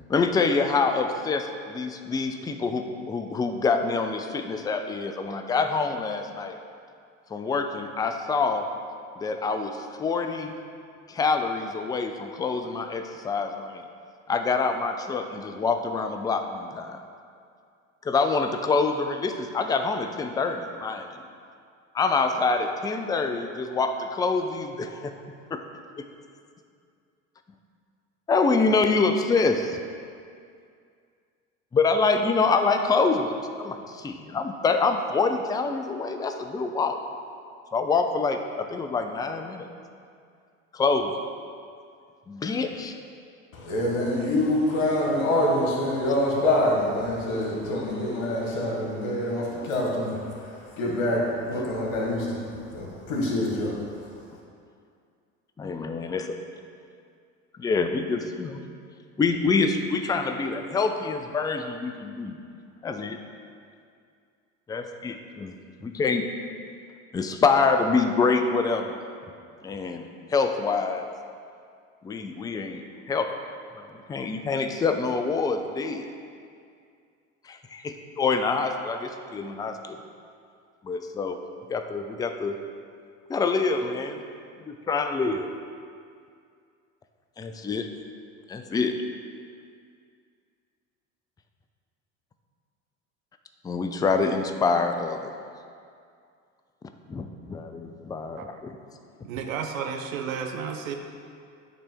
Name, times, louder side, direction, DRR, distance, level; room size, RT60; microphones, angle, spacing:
voice 1, 0.1-6.6 7.3-8.7 9.2-10.6 11.1-13.8 14.3-17.0 18.0-21.1 21.9-25.1 25.5-25.6 26.0-26.1 28.3-29.8 31.7-37.0 37.7-39.7 40.7-41.1 42.3-43.0 55.6-56.2 57.5-58.6 59.2-62.4 62.8-63.2 64.7-65.6 65.8-66.3 67.1-69.0 69.6-71.1 72.0-72.8 73.1-73.3 73.8-76.1 77.4-80.0 80.8-81.4 81.7-82.5 83.3-84.2 84.7-85.5 87.4-87.9 88.5-88.9 93.6-95.3 97.1-98.8 99.3-99.4, left 4 dB, 10° left, 6 dB, 0.3 m, -26 dB
voice 2, 43.5-53.7 54.0-54.1, left 1 dB, 80° left, -3 dB, 1.6 m, -26 dB
voice 3, 99.2-101.0, right 7 dB, 90° right, 5 dB, 0.6 m, -32 dB
8.6 x 3.3 x 4.5 m, 2.3 s
hypercardioid pair, 75°, 39 cm